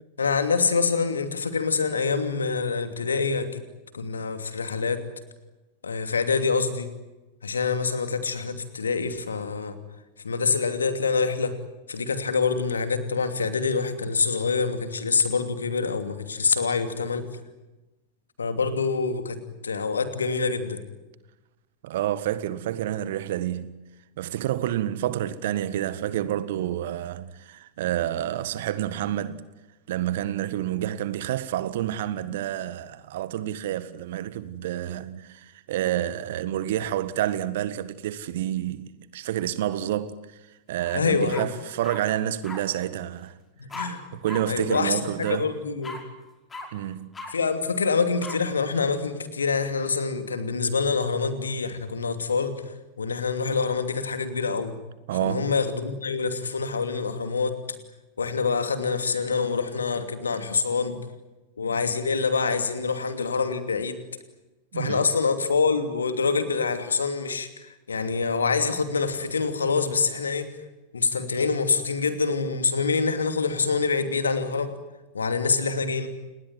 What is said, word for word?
انا عن نفسي مثلا، انت فاكر مثلا ايام آه، ابتدائي اكيد كنا في رحلات، آه، في اعدادي قصدي، عشان انا مثلا ما طلعتش رحلات في ابتدائي، ف في المدرسه الاعداديه طلعنا رحله، فدي كانت حاجه برضو من الحاجات. طبعا في اعدادي الواحد كان لسه صغير، ما كانش لسه برضو كبر، او ما كانش لسه واعي واكتمل، فبرضو كانت اوقات جميله جدا. اه فاكر فاكر انا الرحله دي، بفتكرها كل من فتره للتانيه كده. فاكر برضو آه آه صاحبنا محمد لما كان راكب المرجحة كان بيخاف على طول. محمد ده على طول بيخاف لما ركب آه آه المرجحة والبتاع اللي جنبها اللي كانت بتلف دي، مش فاكر اسمها بالظبط. آه كان ايوه بيخاف ايوه. يتفرج عليها الناس كلها ساعتها. كل ما افتكر ايوه الموقف احسن حاجه ده. برضو، مم. في فاكر اماكن كتير، احنا رحنا اماكن كتير يعني. احنا مثلا كان بالنسبه لنا الاهرامات دي، احنا كنا اطفال، وان احنا نروح الاهرامات دي كانت حاجه كبيره قوي، فان هم اه ياخدونا ويلففونا حوالين الاهرامات، واحنا بقى اخدنا نفسنا ورحنا ركبنا على الحصان، وعايزين ايه اللي بقى عايزين نروح عند الهرم البعيد. فاحنا اصلا اطفال، والراجل بتاع الحصان مش يعني هو عايز ياخدنا لفتين وخلاص، بس احنا ايه مستمتعين ومبسوطين جدا، ومصممين ان احنا ناخد الحصان ونبعد بعيد عن الهرم وعن الناس اللي احنا جايين.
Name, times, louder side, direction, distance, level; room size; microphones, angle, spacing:
voice 1, 0.2-3.6 3.9-5.0 5.8-6.9 7.4-9.8 10.2-11.6 11.9-17.3 18.4-20.8 40.9-41.5 43.6-44.0 44.5-46.0 47.3-54.8 55.2-57.6 58.2-61.1 61.6-64.0 64.7-70.5 70.9-74.8 75.1-76.1, left 5 dB, 75° left, 2.8 m, -26 dB
voice 2, 21.8-23.8 24.2-29.4 29.9-40.1 40.7-43.3 44.1-45.5 46.7-47.1 55.1-55.5 64.7-65.0, right 12 dB, 55° right, 1.6 m, -29 dB
sound 1, 40.8-41.0 41.3-42.0 42.4-42.6 43.7-43.9 44.3-44.4 44.7-44.8 45.2-45.4 45.8-46.0 46.5-46.7 47.1-47.3 48.2-48.4, left 3 dB, 15° left, 5.4 m, -37 dB
29.0 x 20.0 x 9.3 m
figure-of-eight pair, 90°, 0 cm